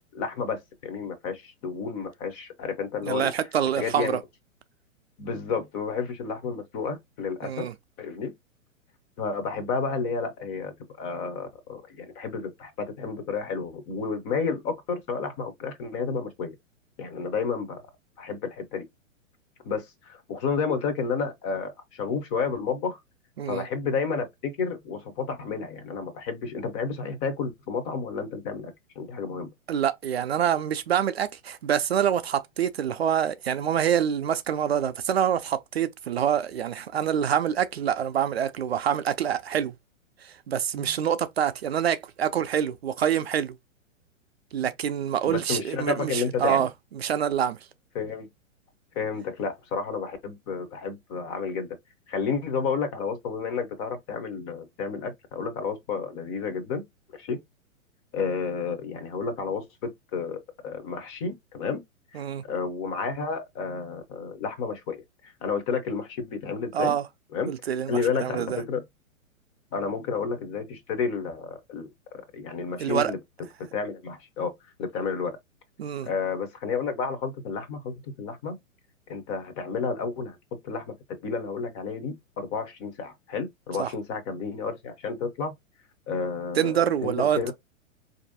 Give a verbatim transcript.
لحمه بس، فاهمني؟ ما فيهاش دهون، ما فيهاش، عارف انت اللي هو لا الحته الحاجات دي يعني. الحمراء. بالظبط، ما بحبش اللحمه المسلوقه للاسف، امم. فاهمني؟ فبحبها بقى اللي هي لا هي تبقى يعني، بحب بحبها تتعمل بطريقه حلوه، ومايل اكتر سواء لحمه او فراخ ان هي تبقى مشويه. يعني انا دايما ب- بحب الحته دي بس. وخصوصا زي ما قلت لك ان انا آه، شغوف شويه بالمطبخ، امم. فبحب دايما ابتكر وصفات اعملها. يعني انا ما بحبش، انت بتحب صحيح تاكل في مطعم ولا انت بتعمل اكل؟ عشان دي حاجه مهمه. لا يعني انا مش بعمل اكل، بس انا لو اتحطيت اللي هو يعني ماما هي اللي ماسكه الموضوع ده، بس انا لو اتحطيت في اللي هو يعني انا اللي هعمل اكل، لا انا بعمل اكل وهعمل اكل حلو. بس مش النقطه بتاعتي ان انا اكل اكل حلو واقيم حلو، لكن ما بس اقولش مش م- شغفك ان مش انت تعمل. اه مش انا اللي اعمل. فاهم؟ فهمتك. لا بصراحه انا بحب بحب اعمل جدا. خليني كده بقول لك على وصفه، بما انك بتعرف تعمل بتعمل اكل، هقول لك على وصفه لذيذه جدا. ماشي؟ آه يعني هقول لك على وصفه آه آه، محشي، تمام؟ امم. آه ومعاها آه لحمه مشويه. انا قلت لك المحشي بيتعمل ازاي، اه تمام؟ قلت لي خلي المحشي بالك بيتعمل على ازاي. فكره، انا ممكن اقول لك ازاي تشتري ال ال يعني الماشين اللي الورق. بت- بتعمل المحشي، اه اللي بتعمل الورق. امم. آه بس خليني اقول لك بقى على خلطه اللحمه. خلطه اللحمه انت هتعملها الاول، هتحط اللحمه في التتبيله اللي هقول لك عليها دي اربعة وعشرين ساعه. حلو، صح. اربعة وعشرين ساعه كاملين يا ارسي عشان تطلع آه تندر ولا تندر هو ت- كده.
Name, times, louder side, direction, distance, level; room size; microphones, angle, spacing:
voice 1, 0.1-3.3 3.8-4.2 5.2-7.6 8.0-8.3 9.2-16.5 17.0-17.8 18.2-18.8 19.6-23.0 23.5-29.5 40.7-40.9 45.3-46.7 47.9-48.3 49.0-51.7 52.1-56.8 57.1-57.4 58.1-61.8 62.5-65.0 65.2-66.9 67.3-67.5 67.9-68.8 69.7-71.9 72.1-73.2 73.7-74.5 74.8-75.4 76.0-78.6 79.1-80.4 80.6-80.9 81.2-85.5 86.1-87.5, left 5 dB, 20° left, 0.6 m, -31 dB
voice 2, 3.0-4.2 7.4-7.7 23.4-23.7 29.7-39.7 40.2-43.5 44.5-46.7 47.0-47.6 62.1-62.4 66.7-67.0 67.5-68.6 72.8-73.1 75.8-76.1 83.8-83.9 86.6-87.5, right 9 dB, 50° right, 0.5 m, -26 dB
4.4 x 2.6 x 2.6 m
figure-of-eight pair, 110°, 40 cm